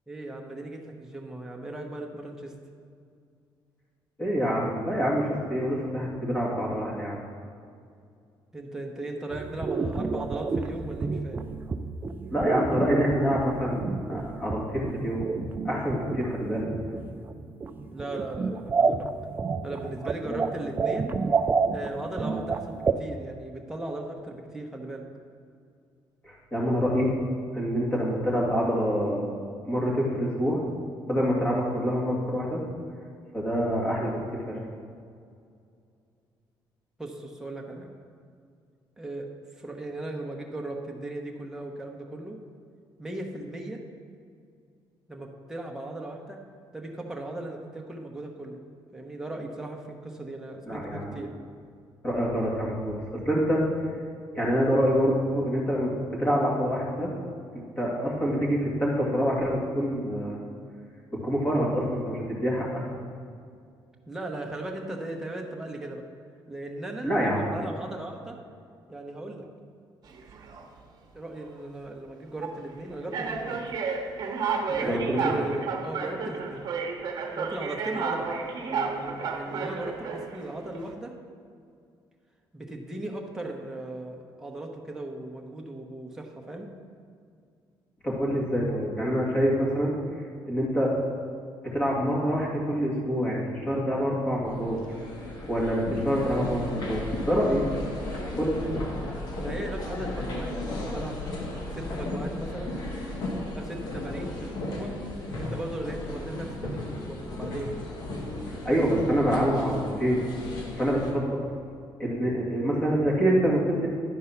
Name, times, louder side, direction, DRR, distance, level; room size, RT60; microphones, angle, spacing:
voice 1, 0.1-2.5 8.5-11.4 17.9-19.1 19.6-21.1 21.7-25.0 37.0-37.9 39.0-39.3 39.5-42.4 43.0-43.8 45.1-46.4 46.7-48.6 48.9-51.3 64.1-66.0 66.5-68.4 68.9-69.5 71.1-73.7 74.7-76.6 77.3-78.3 78.7-81.1 82.5-86.7 99.4-101.2 101.7-102.8 103.5-104.9 105.4-107.7, right 2 dB, 5° right, 0 dB, 1.0 m, -37 dB
voice 2, 4.2-7.2 12.3-15.2 15.6-16.7 20.2-20.4 22.3-22.4 26.2-27.2 27.5-29.3 29.6-30.6 31.1-32.6 33.3-34.6 50.7-51.2 52.0-53.0 53.2-53.6 54.3-55.9 56.2-57.1 57.8-60.4 61.1-62.9 67.0-67.6 74.8-75.4 88.0-89.9 90.5-90.9 91.7-94.8 95.5-97.7 98.4-98.8 108.6-110.2 110.8-111.4 112.0-113.9, equal, 20° left, -4 dB, 2.1 m, -26 dB
sound 1, 9.3-22.9, right 4 dB, 25° right, 0.4 m, -30 dB
sound 2, 70.1-70.6 71.4-71.6 72.4-72.5 73.1-80.4, right 5 dB, 50° right, 0.9 m, -32 dB
sound 3, 94.4-111.1, left 2 dB, 55° left, 1.5 m, -35 dB
11.0 x 4.6 x 5.8 m, 2.3 s
cardioid pair, 145°, 8 cm